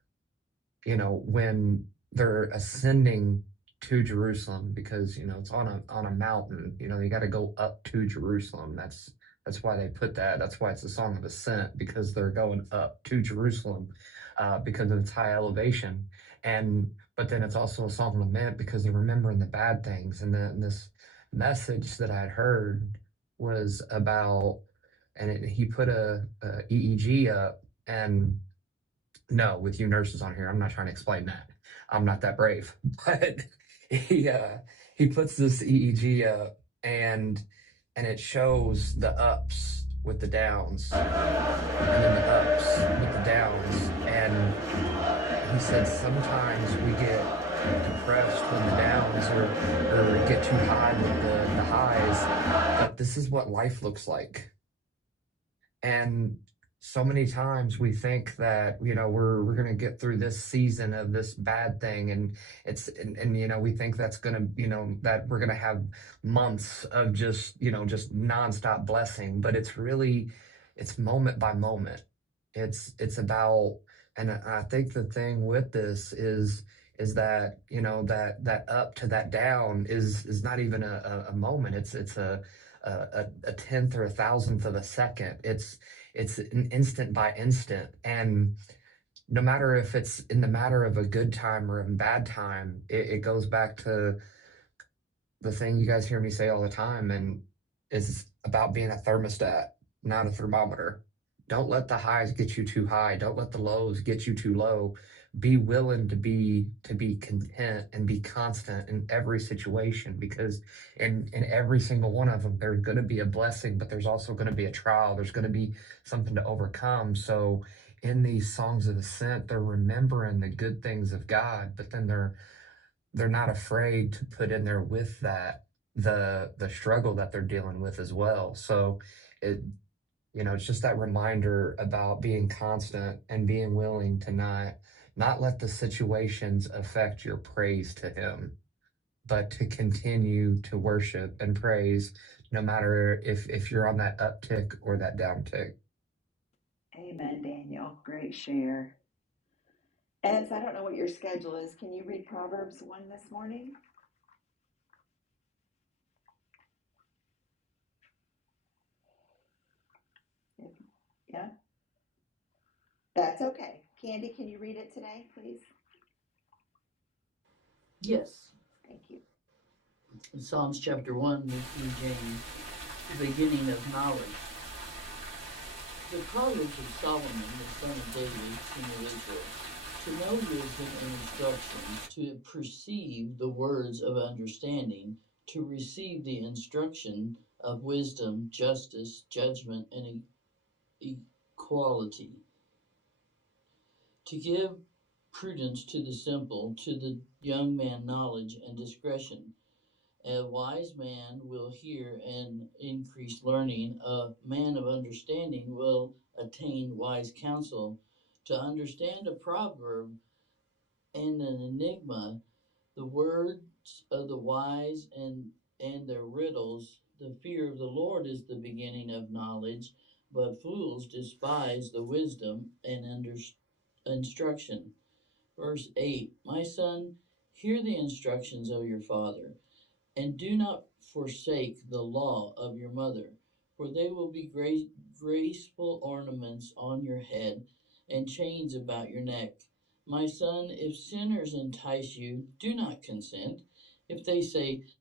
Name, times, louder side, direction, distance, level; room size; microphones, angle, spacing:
voice 1, 0.9-1.8 2.1-3.4 3.8-16.9 17.2-22.9 23.4-24.5 25.2-27.5 27.9-28.4 29.3-33.4 33.7-36.5 36.8-41.0 41.9-44.9 45.4-47.3 47.8-54.5 55.8-56.3 56.8-72.0 72.5-88.7 89.3-94.6 95.4-97.4 97.9-99.6 100.0-101.0 101.5-122.8 123.1-125.5 126.0-129.7 130.3-138.5 139.3-145.7, right 5 dB, 65° right, 0.3 m, -28 dB
Bass guitar, 38.5-48.2, left 1 dB, 15° left, 1.1 m, -37 dB
sound 1, 40.9-52.9, left 1 dB, 20° right, 0.8 m, -28 dB
voice 2, 146.9-148.9 150.2-153.7 160.6-160.7 161.3-161.5 163.2-165.6 168.8-169.2, left 3 dB, 40° left, 0.3 m, -35 dB
voice 3, 168.0-168.5 170.3-174.5 175.9-179.5 180.0-185.1 185.5-187.3 187.6-190.2 191.0-191.2 191.6-192.4 194.3-194.8 195.3-199.5 200.2-206.1 206.3-207.9 208.5-210.1 211.1-212.4 213.0-215.5 215.8-219.9 220.3-223.5 224.1-224.9 225.6-227.1 227.6-229.5 230.2-230.8 231.1-233.3 233.8-237.6 238.1-239.5 240.1-244.9, right 2 dB, 85° right, 1.1 m, -34 dB
sound 2, 171.5-182.1, right 2 dB, 35° right, 1.1 m, -42 dB
2.6 x 2.3 x 2.2 m
head